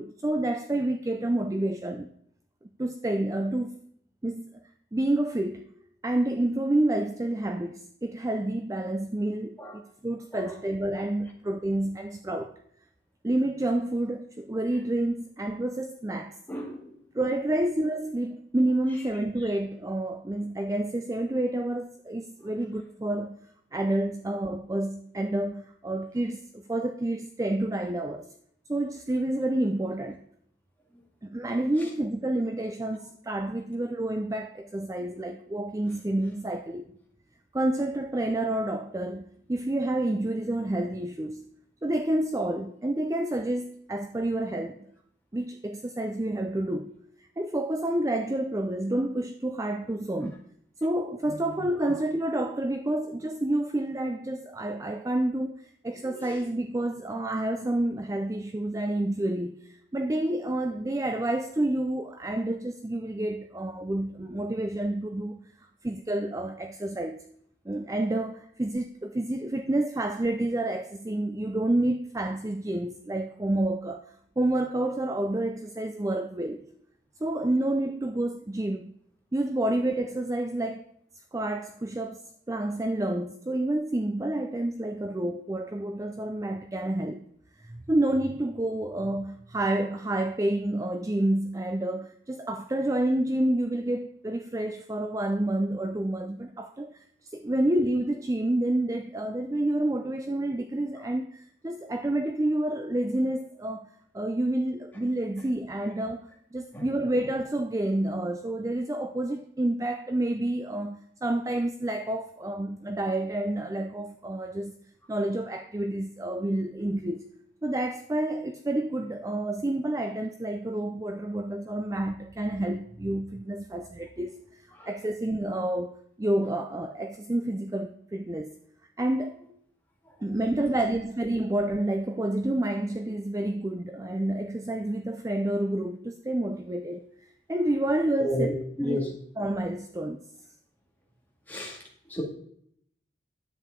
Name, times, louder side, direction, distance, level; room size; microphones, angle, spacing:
voice 1, 0.0-2.1 2.8-3.8 4.2-4.5 4.9-5.7 6.0-12.5 13.2-16.4 17.1-28.3 28.7-30.2 31.2-36.9 37.5-41.5 41.8-44.9 45.3-50.4 50.8-67.2 67.7-74.0 74.4-76.7 77.2-78.9 79.3-80.8 81.3-82.2 82.5-87.2 87.6-103.9 104.1-114.7 115.1-117.3 117.6-125.9 126.2-128.6 129.0-129.4 130.2-138.5 138.8-139.0 139.4-140.2, right 1 dB, 15° right, 0.4 m, -29 dB
voice 2, 16.5-16.9 18.9-19.0 19.4-19.6 30.9-31.0 31.8-31.9 50.2-50.3 51.2-51.5 51.9-52.0 56.0-56.4 105.4-105.5 106.7-106.9 123.8-123.9 124.7-124.9 130.0-130.2 130.6-130.8 138.2-139.2 141.5-142.2, equal, 10° left, 1.9 m, -34 dB
10.0 x 7.7 x 3.8 m
head